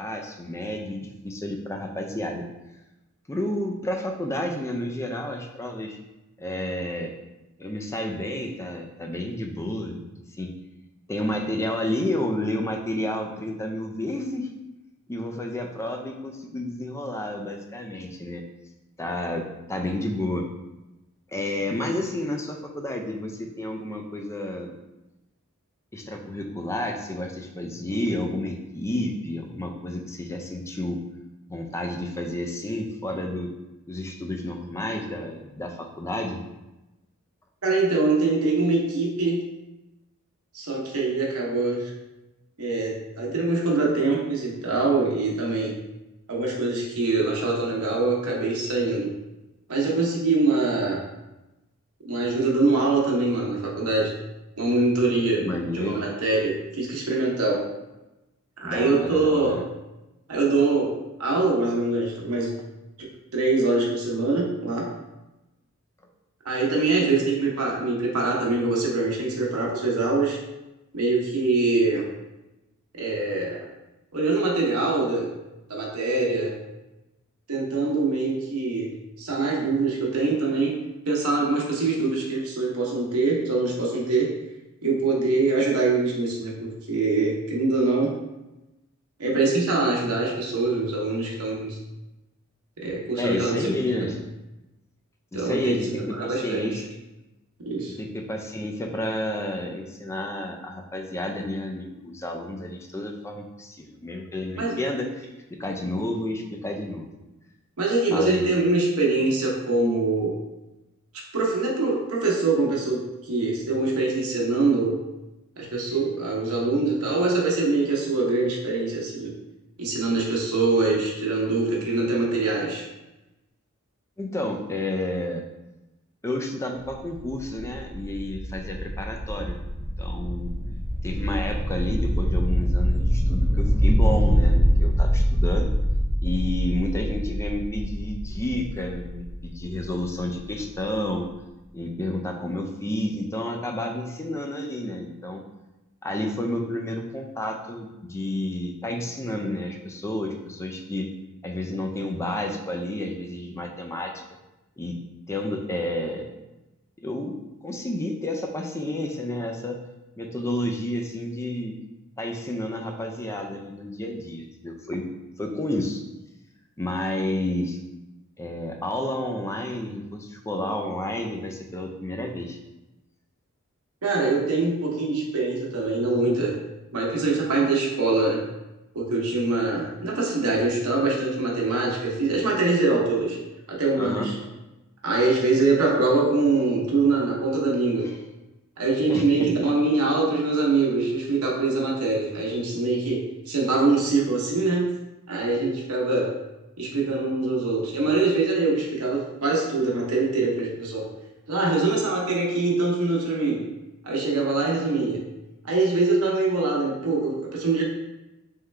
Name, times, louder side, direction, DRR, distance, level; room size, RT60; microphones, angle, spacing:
voice 1, 0.0-2.4 3.3-6.0 6.4-7.1 7.6-10.1 10.4-10.5 11.1-14.5 15.1-18.4 19.0-20.5 21.3-24.7 25.9-31.0 31.5-33.5 33.9-36.4 55.4-56.0 58.6-59.6 93.2-94.2 95.3-96.9 98.0-105.3 105.6-107.1 108.1-108.4 120.2-120.4 124.2-125.4 126.2-130.5 131.0-135.7 136.2-141.3 141.7-145.4 146.0-151.1 151.4-154.1 154.8-155.0 155.3-156.4 157.0-159.8 160.2-161.8 162.2-165.0 165.4-166.0 166.8-167.8 168.4-172.6 184.0-184.3 188.0-188.1 189.1-189.7, left 1 dB, 15° left, 3 dB, 0.4 m, -30 dB
voice 2, 37.6-39.4 40.5-41.9 42.6-45.7 46.3-49.1 49.7-51.0 52.0-54.1 54.6-55.4 55.7-57.6 58.6-59.6 60.3-60.9 61.2-62.5 63.3-64.8 66.4-70.4 70.9-72.1 73.0-73.6 74.1-75.3 75.7-76.5 77.5-78.9 79.2-80.8 81.1-84.3 84.8-88.1 89.2-91.8 92.8-93.6 93.9-94.1 95.3-95.8 96.1-96.8 97.6-98.0 104.6-104.9 107.8-110.4 111.3-113.0 113.3-114.9 115.6-119.3 119.8-122.9 174.0-176.5 176.9-178.4 178.9-183.4 183.7-184.3 185.0-188.1 188.8-193.2 193.5-194.9 195.3-196.3 196.8-201.1 201.5-203.6 204.0-205.2 205.6-207.8, right 3 dB, 80° right, -2 dB, 1.0 m, -23 dB
sound 1, 126.9-140.5, equal, 25° right, 1.0 m, -24 dB
3.6 x 3.2 x 3.3 m, 1.0 s
head